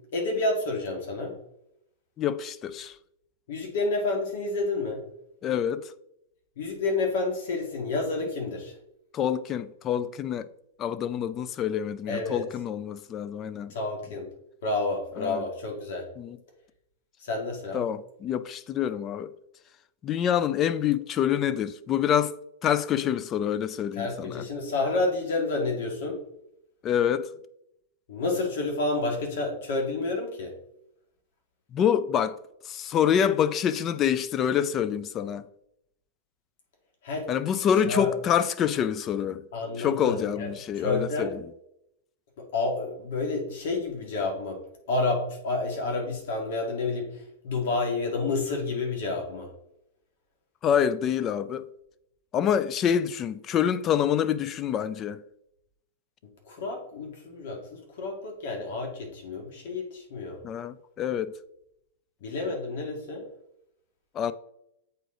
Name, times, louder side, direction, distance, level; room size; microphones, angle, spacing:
voice 1, 0.1-1.3 3.5-5.0 6.6-8.7 12.1-12.4 13.7-14.3 14.6-16.0 17.2-17.9 24.0-26.2 28.1-30.5 37.0-37.3 37.9-38.2 39.5-40.5 40.8-41.3 42.4-44.6 44.9-49.5 56.5-60.4 62.2-63.3, left 3 dB, 65° left, 2.2 m, -29 dB
voice 2, 2.2-2.9 5.4-5.9 9.1-10.5 10.8-13.7 15.2-15.5 16.2-16.4 17.7-19.3 20.0-22.3 22.6-24.4 26.8-27.3 31.7-32.4 32.7-35.4 37.3-39.4 39.8-41.4 50.6-51.7 52.3-55.2 60.4-61.3 64.2-64.3, left 9 dB, 25° left, 0.4 m, -26 dB
8.0 x 4.8 x 3.9 m
supercardioid pair, 160°, 0 cm